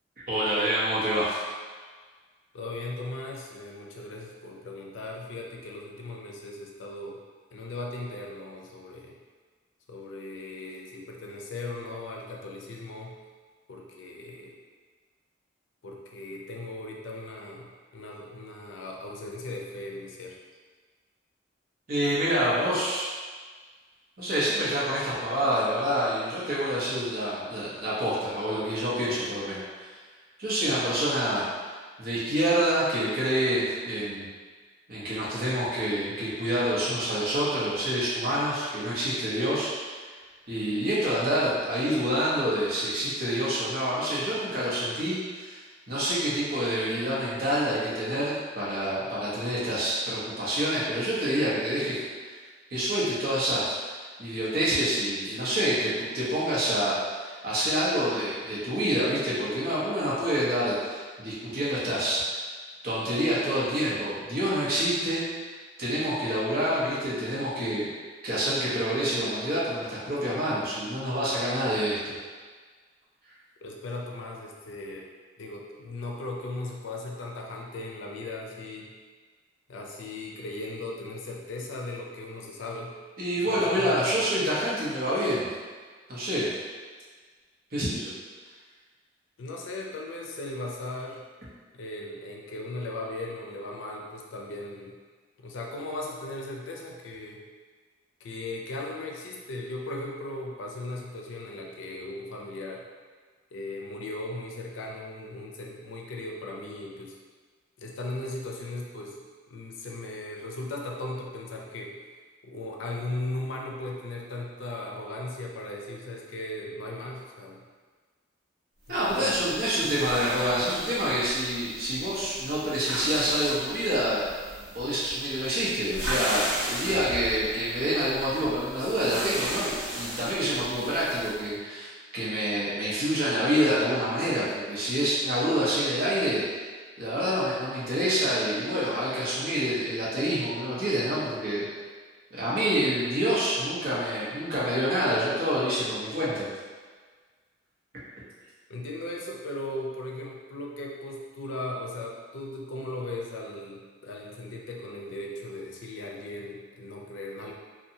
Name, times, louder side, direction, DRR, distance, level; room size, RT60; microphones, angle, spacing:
voice 1, 0.2-1.4 21.9-23.1 24.2-29.6 30.4-31.4 32.0-34.3 34.9-39.9 40.5-45.6 45.9-52.0 52.2-52.3 52.7-62.4 62.8-65.2 65.8-67.9 68.2-72.1 83.2-85.5 86.1-86.5 87.7-88.1 118.9-124.2 124.7-136.4 137.0-141.6 142.3-146.5, equal, 50° right, -8 dB, 0.8 m, -27 dB
voice 2, 2.5-7.2 7.5-9.2 9.9-13.2 13.7-14.6 15.8-20.4 73.6-75.1 75.4-79.0 79.7-83.0 83.5-84.2 89.4-91.2 91.7-95.0 95.4-97.5 98.2-102.9 103.5-107.2 107.8-112.0 112.4-117.6 118.9-119.5 119.8-120.1 148.7-157.5, left 2 dB, 90° left, 0 dB, 0.5 m, -37 dB
sound 1, 118.9-131.5, right 1 dB, 80° right, 0.9 m, -36 dB
2.7 x 2.2 x 2.7 m, 1.5 s
head